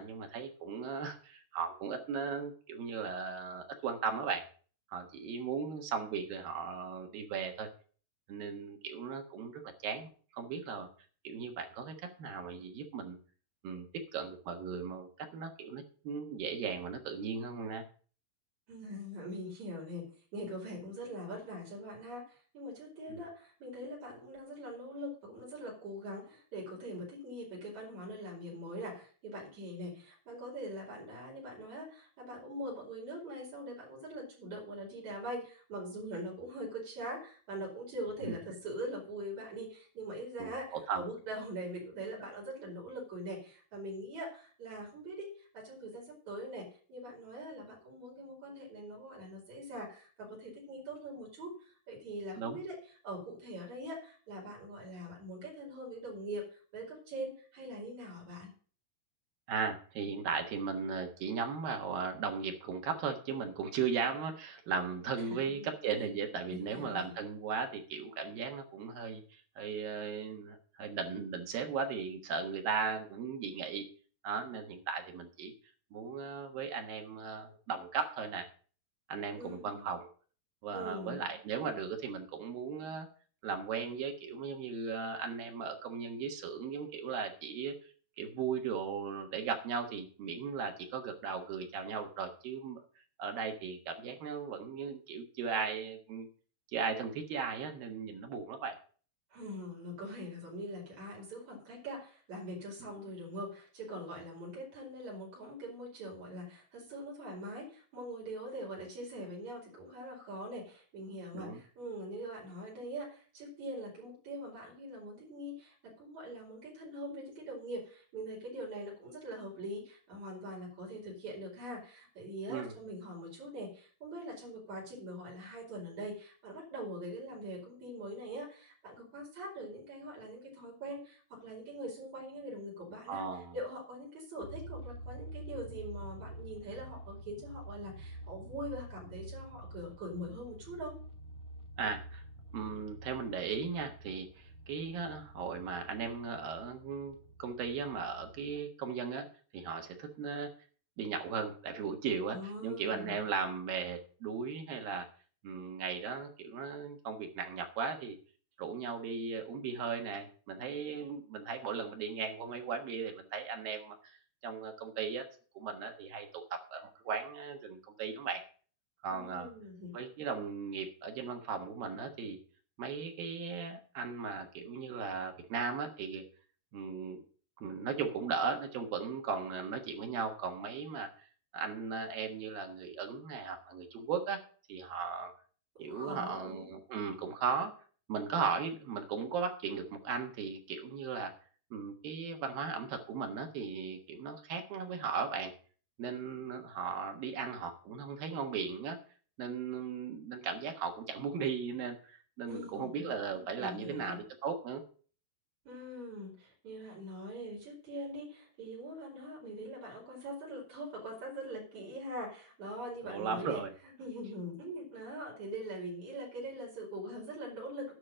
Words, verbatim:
nhưng mà thấy cũng, ơ, họ cũng ít á, kiểu như là, ít quan tâm á bạn. Họ chỉ muốn xong việc rồi họ đi về thôi, nên, kiểu, nó cũng rất là chán. Không biết là, kiểu như, bạn có cái cách nào mà gì giúp mình, ừm, tiếp cận được mọi người mà một cách nó, kiểu, nó, ưm, dễ dàng và nó tự nhiên hơn hông ha? À, mình hiểu này, nghe có vẻ cũng rất là vất vả cho bạn ha. Nhưng mà trước tiên Ừm, á, mình thấy là bạn cũng đang rất là nỗ lực và cũng đang rất là cố gắng để có thể mà thích nghi với cái văn hóa nơi làm việc mới nè. Như bạn kể này, bạn có thể là bạn đã như bạn nói á, là bạn cũng mời mọi người nước này, sau đấy bạn cũng rất là chủ động, gọi là, đi đá banh, mặc dù là nó cũng hơi có chán và nó cũng chưa có thể là thật sự rất là vui với bạn đi. Nhưng mà ít ra ừm, á, khổ ở thân. bước đầu này mình cũng thấy là bạn đã rất là nỗ lực rồi này. Và mình nghĩ á, là không biết ấy, là trong thời gian sắp tới này, như bạn nói á, là bạn cũng muốn cái mối quan hệ này nó, gọi là, nó dễ dàng và có thể thích nghi tốt hơn một chút. Vậy thì là không Đúng. biết ấy, ở cụ thể ở đây á, là bạn, gọi là, bạn muốn kết thân hơn với đồng nghiệp, với cấp trên hay là như nào hả bạn? À, thì hiện tại thì mình, ờ, chỉ nhắm vào, à, đồng nghiệp cùng cấp thôi, chứ mình cũng chưa dám á làm thân với cấp trên này gì hết. Tại vì Mình nếu hiểu mà làm này. thân quá thì, kiểu, cảm giác nó cũng hơi hơi, ơ, hơi nịnh nịnh sếp quá thì sợ người ta cũng dị nghị. Đó, nên hiện tại thì mình chỉ muốn á với anh em, ơ, đồng cấp thôi nè, anh em cùng văn Ừm, phòng. Và với ừm. lại nếu mà được á thì mình cũng muốn á làm quen với, kiểu, giống như, ơ, anh em ở công nhân dưới xưởng, giống kiểu là, chỉ, kiểu, vui đồ để gặp nhau thì miễn là chỉ có gật đầu cười chào nhau được rồi, chứ m ở đây thì cảm giác nó vẫn như, kiểu, chưa ai, ưm, chưa ai thân thiết với ai á, nên nhìn nó buồn lắm bạn. Ờ, nó có vẻ là giống như là, kiểu, ai cũng giữ khoảng cách á, làm việc cho Ừm, xong thôi, đúng không? Chứ còn, gọi là, muốn kết thân hay là muốn có một cái môi trường, gọi là, thật sự nó thoải mái, mọi người đều có thể, gọi là, chia sẻ với nhau thì cũng khá là khó này. Mình hiểu mà. đúng, Ừm, như bạn nói ở đây á, trước tiên là cái mục tiêu mà bạn khi là muốn thích nghi là cũng, gọi là, muốn kết thân hơn với những cái đồng nghiệp. Mình thấy cái điều này nó cũng rất là hợp lý và hoàn toàn là có thể thực hiện được ha. Vậy thì á, ừm. cho mình hỏi một chút nè, không biết là trong cái quá trình mà, gọi là, hai tuần ở đây, bạn bắt đầu ở cái cái làm việc ở công ty mới này á, bạn có quan sát được những cái, gọi là, những cái thói quen hoặc là những cái người xung quanh, những cái người đồng nghiệp của bạn á, Ờ. liệu họ có những cái sở thích hoặc là có những cái điều gì mà bạn nhìn thấy là họ có khiến cho họ, gọi là, họ vui và cảm thấy cho họ cởi cởi mở hơn một chút không? À, ừm, theo mình để ý nha, thì cái á hồi mà anh em ở công ty á, mà ở cái công nhân á, thì họ sẽ thích á đi nhậu hơn. Tại vì buổi chiều á, giống kiểu, anh Ờ. em làm về đuối hay là, ừm, ngày đó, kiểu, nó công việc nặng nhọc quá thì rủ nhau đi uống bia hơi nè. Mình thấy mình thấy mỗi lần mình đi ngang qua mấy quán bia thì mình thấy anh em trong, công ty á của mình á, thì hay tụ tập ở một cái quán á gần công ty lắm bạn. Còn, ờ, Ừm. với cái đồng nghiệp ở trên văn phòng của mình á, thì mấy cái anh mà, kiểu như là, Việt Nam á, thì, ừm, ừm, nói chung cũng đỡ, nói chung vẫn còn, ờ, nói chuyện với nhau. Còn mấy mà anh, a, em như là người Ấn nè, hoặc là người Trung Quốc á, thì họ, Cũng kiểu, khó. họ ừm, cũng khó. Mình có hỏi mình cũng có bắt chuyện được một anh thì, kiểu như là, ừm, cái văn hóa ẩm thực của mình á, thì, kiểu, nó khác với họ á bạn. Nên họ đi ăn họ cũng hông thấy ngon miệng á, nên nên cảm giác họ cũng chẳng muốn đi nên nên mình cũng hông biết Ừm, là phải làm mình như thế hiểu nào này. để cho tốt nữa. Ừm, như bạn nói này, trước tiên đi, thì đúng là bạn đó, mình thấy là bạn đã quan sát rất là tốt và quan sát rất là kỹ ha. Đó, như Khổ bạn lắm nói này. rồi. Đó, thế nên là mình nghĩ là cái đây là sự cố gắng rất là nỗ lực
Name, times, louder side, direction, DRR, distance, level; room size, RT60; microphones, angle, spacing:
voice 1, 0.0-4.5 4.9-7.7 8.3-10.9 11.2-13.2 13.6-17.8 23.1-23.3 38.3-38.4 40.4-41.1 52.4-52.6 59.5-73.9 74.2-75.5 75.9-78.5 79.1-80.1 80.6-83.1 83.4-87.7 88.2-92.8 93.2-96.3 96.7-98.8 111.3-111.6 122.5-122.7 133.1-133.5 141.8-142.2 142.5-149.3 149.5-150.5 151.0-152.4 152.6-155.1 155.4-158.2 158.6-164.2 164.4-165.3 165.6-168.4 169.0-169.5 169.9-172.4 172.8-176.2 176.7-177.2 177.6-181.1 181.5-184.4 184.7-185.3 185.8-187.7 188.1-191.3 191.7-195.5 196.0-199.0 199.4-204.8 213.0-213.7, right 6 dB, 65° right, 4 dB, 3.1 m, -37 dB
voice 2, 18.7-20.1 20.3-58.5 65.2-65.7 66.0-66.1 66.5-67.2 79.4-79.9 80.7-81.4 99.3-141.0 152.3-153.2 169.1-169.9 185.8-186.7 202.4-202.9 203.3-204.3 205.7-217.9, equal, 45° right, -4 dB, 6.0 m, -43 dB
sound 1, 134.4-148.5, right 1 dB, 20° left, 2.4 m, -48 dB
10.0 x 5.8 x 7.7 m, 0.41 s
omnidirectional pair, 4.6 m